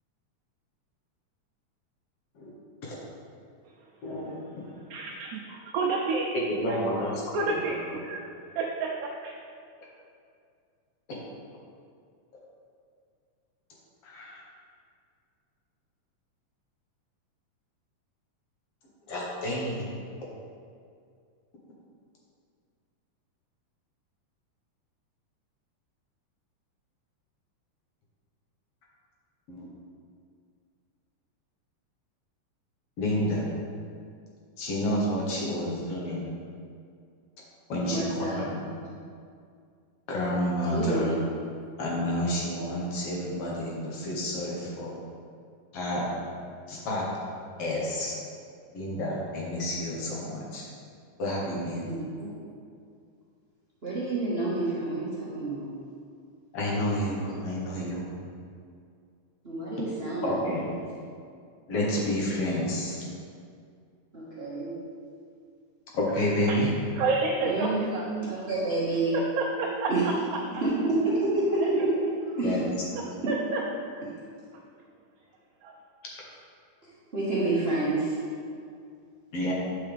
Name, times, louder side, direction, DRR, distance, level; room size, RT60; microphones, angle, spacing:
voice 1, 4.0-4.7 6.6-7.1 7.5-7.6 11.1-11.2 14.0-14.4 19.1-19.9 29.5-29.7 33.0-33.5 34.6-36.3 37.7-38.6 40.1-41.2 41.8-44.9 45.7-46.1 46.7-47.1 47.6-48.2 48.7-50.7 51.2-51.9 56.5-58.1 60.2-60.6 61.7-63.1 65.9-66.7 72.4-72.6 79.3-79.5, left 1 dB, 55° left, -4 dB, 2.1 m, -29 dB
voice 2, 4.9-6.3 6.7-6.8 7.3-7.8 8.0-8.2 8.6-9.3 66.5-66.6 67.0-68.4 69.1-70.1 70.5-70.6 71.6-71.9 73.0-73.6 75.6-75.7, right 3 dB, 75° right, -2 dB, 1.9 m, -30 dB
voice 3, 37.9-38.4 40.7-41.1 51.9-52.3 53.8-55.7 59.4-60.6 64.1-64.7 67.4-69.1 69.9-70.0 70.6-71.9 72.4-72.6 74.0-74.1 77.1-78.2, right 2 dB, 50° right, -10 dB, 0.7 m, -28 dB
9.7 x 5.6 x 3.4 m, 2.3 s
omnidirectional pair, 3.6 m